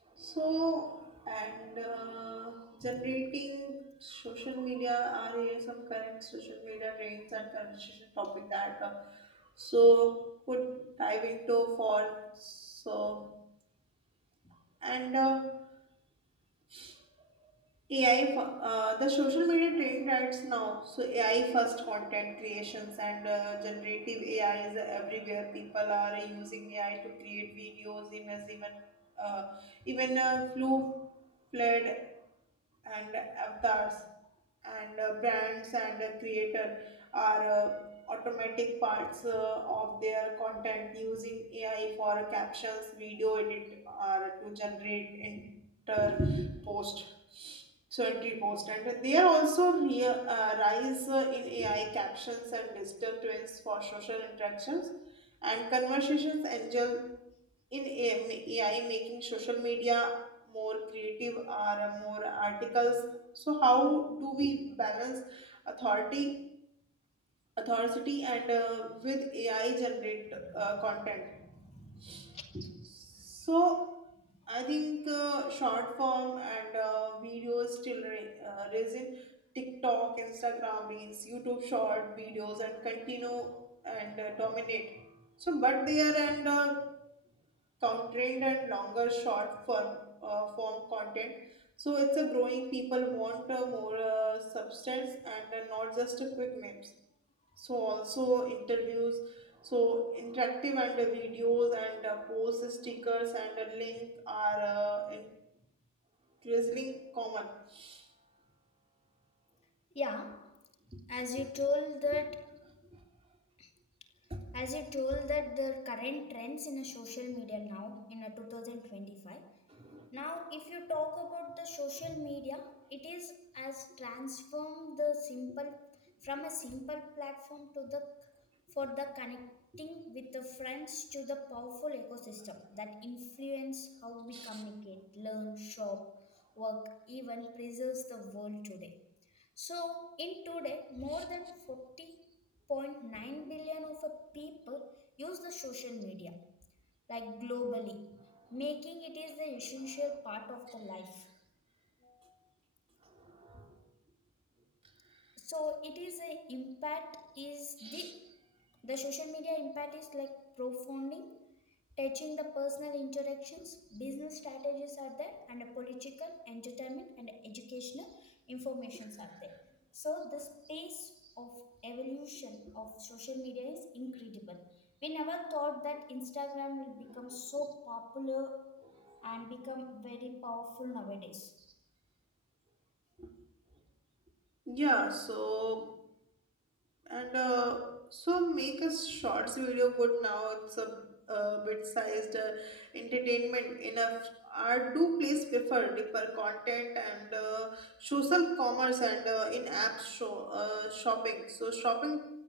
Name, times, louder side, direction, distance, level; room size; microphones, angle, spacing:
voice 1, 0.2-9.3 9.6-13.4 14.8-15.5 16.7-16.9 17.9-28.8 29.2-30.9 31.5-32.0 32.8-34.0 34.6-45.4 45.9-47.6 47.9-54.9 55.4-57.0 57.7-63.1 63.3-66.3 67.6-71.3 72.0-72.7 72.9-73.9 74.5-79.1 79.6-83.6 83.8-84.9 85.4-86.8 87.8-91.3 91.8-96.9 97.6-105.3 106.4-108.0 114.3-114.4 119.7-120.1 134.3-134.6 153.4-153.8 157.8-158.1 179.1-179.3 183.2-183.3 184.7-185.9 187.1-187.9 188.1-202.2, right 2 dB, 25° right, 3.7 m, -33 dB
voice 2, 59.1-59.4 70.4-70.5 71.6-72.6 109.9-110.6 111.1-112.6 113.6-113.7 114.5-119.5 120.1-126.0 126.2-128.3 128.8-136.2 136.6-138.9 139.4-142.2 142.7-146.5 147.1-151.3 152.0-152.4 155.4-158.2 158.8-161.4 162.0-169.6 169.9-174.7 175.0-178.9 179.2-181.5, left 3 dB, 30° left, 2.5 m, -40 dB
27.5 x 16.5 x 6.5 m
head